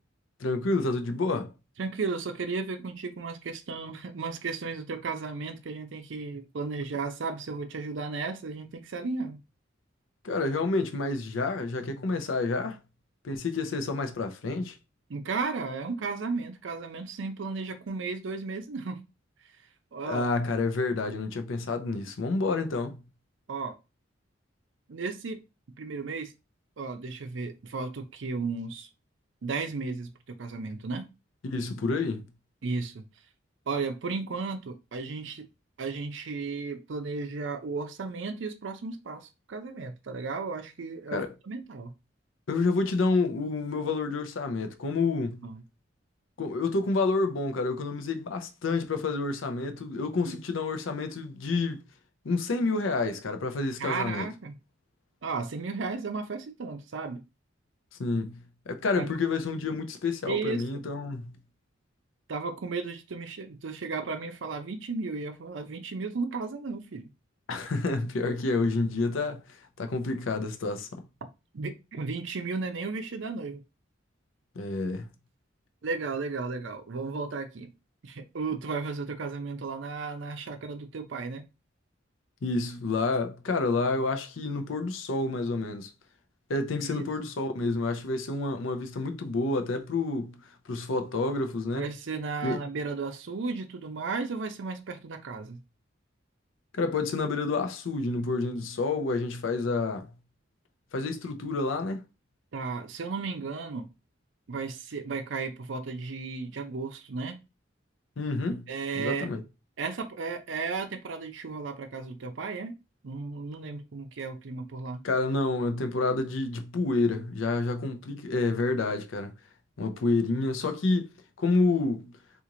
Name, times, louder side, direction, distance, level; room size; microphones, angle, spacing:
voice 1, 0.4-1.5 10.2-12.8 13.2-14.8 20.0-23.0 31.4-32.3 41.1-41.3 42.5-45.5 46.4-51.8 52.2-54.3 58.0-61.4 67.5-69.4 69.8-71.0 74.6-75.1 82.4-85.9 86.5-90.4 90.7-91.8 92.4-92.6 96.7-100.1 100.9-102.0 108.2-108.7 108.9-109.4 115.0-119.3 119.8-121.1 121.4-122.1, left 3 dB, 85° left, 0.6 m, -29 dB
voice 2, 1.8-9.4 15.1-19.0 19.4-19.6 19.9-20.2 23.5-23.8 24.9-25.4 25.8-26.3 26.8-28.9 29.4-31.1 32.6-33.0 33.7-35.4 35.8-41.9 45.4-45.6 50.2-50.4 53.8-54.5 55.2-57.2 59.0-59.1 60.3-60.6 62.3-67.1 71.5-73.6 75.8-77.7 78.0-81.4 86.8-87.1 91.8-95.6 102.5-103.9 104.5-107.4 108.7-109.3 109.8-112.7 113.0-115.0, right 4 dB, 70° right, 0.5 m, -34 dB
2.9 x 2.5 x 3.8 m
head